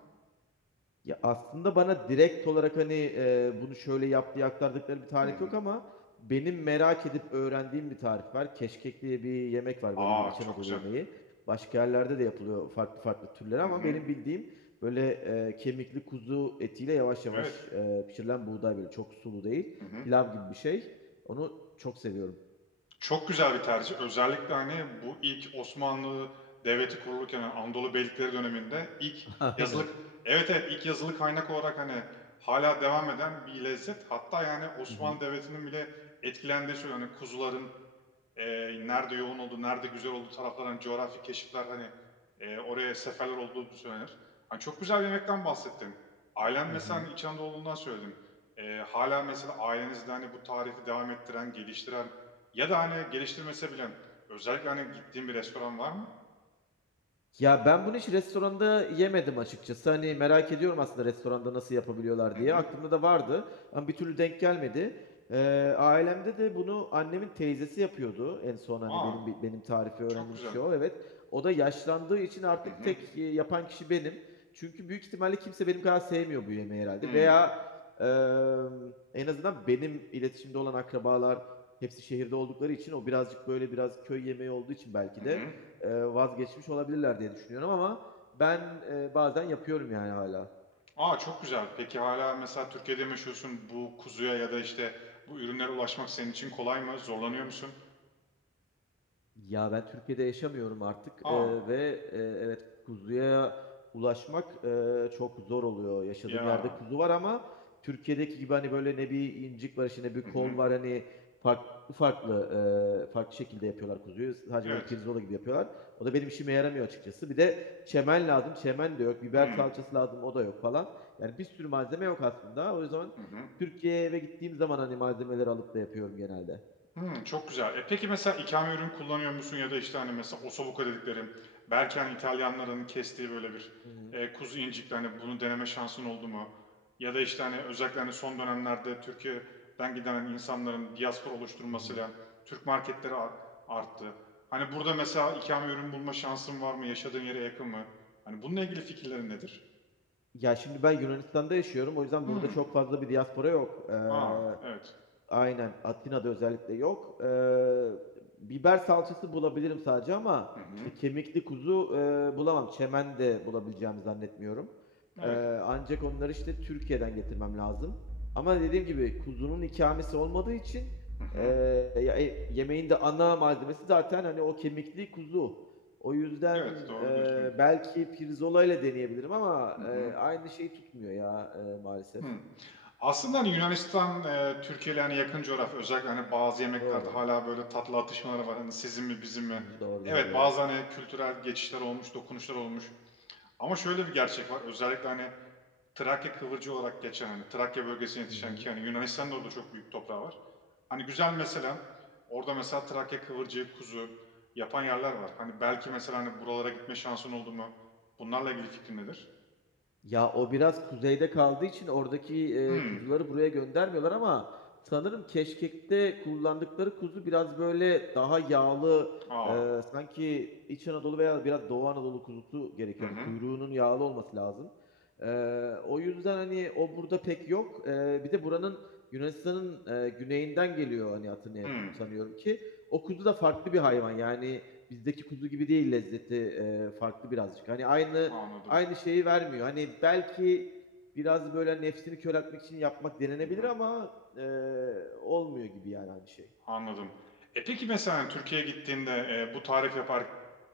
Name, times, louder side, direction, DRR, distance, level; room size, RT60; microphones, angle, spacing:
voice 1, 1.0-5.8 6.2-11.1 11.5-13.1 13.4-14.4 14.8-19.6 20.0-20.9 21.3-21.5 21.8-22.3 29.3-29.8 35.0-35.1 46.9-47.0 57.3-64.9 65.3-74.2 74.5-77.5 78.0-81.4 81.8-85.4 85.8-88.0 88.4-90.5 99.4-100.9 101.3-102.6 102.9-103.5 103.9-107.4 107.8-111.0 111.4-111.6 111.9-115.7 116.0-117.5 117.9-120.9 121.2-123.1 123.6-126.6 133.9-134.1 141.8-142.0 150.3-154.6 155.3-158.0 158.4-160.4 161.0-164.7 165.2-167.9 168.4-170.9 171.3-175.5 176.0-182.0 186.8-187.2 189.5-190.4 198.3-198.6 210.0-214.4 214.9-219.1 219.4-220.5 220.8-224.7 225.2-228.8 229.1-231.7 232.0-232.6 232.9-234.6 234.9-238.3 238.7-240.6 241.2-244.1 244.4-246.5, left 3 dB, 50° left, 11 dB, 0.6 m, -30 dB
voice 2, 10.0-10.3 10.6-10.8 13.6-14.0 17.3-17.5 19.8-20.1 23.0-26.3 26.6-29.2 29.6-29.8 30.2-32.0 32.4-35.9 36.2-37.7 38.4-41.9 42.4-44.1 44.5-45.9 46.4-48.1 48.6-52.1 52.5-53.9 54.3-56.1 62.3-62.6 68.9-69.2 70.3-70.6 72.6-73.0 77.0-77.3 85.2-85.5 91.0-97.7 101.2-101.5 106.3-106.8 110.2-110.6 114.7-114.8 119.3-119.6 123.2-123.5 127.0-133.7 134.1-136.5 137.0-139.4 139.8-142.1 142.5-143.3 143.7-144.1 144.5-147.9 148.3-149.6 152.3-152.6 154.1-154.8 160.6-160.9 165.2-165.4 171.2-171.5 176.5-177.5 179.8-180.1 182.2-189.6 190.0-192.9 193.3-195.3 196.0-200.3 200.9-201.8 202.3-204.1 204.6-207.7 208.2-209.2 212.7-213.0 219.3-219.6 223.0-223.3 231.6-231.9 238.3-238.8 243.4-243.7 246.7-247.1 247.5-250.3, left 2 dB, 30° left, 5 dB, 2.0 m, -34 dB
sound 1, 165.7-172.6, equal, 80° right, 4.4 m, -39 dB
29.5 x 17.0 x 6.8 m, 1.3 s
head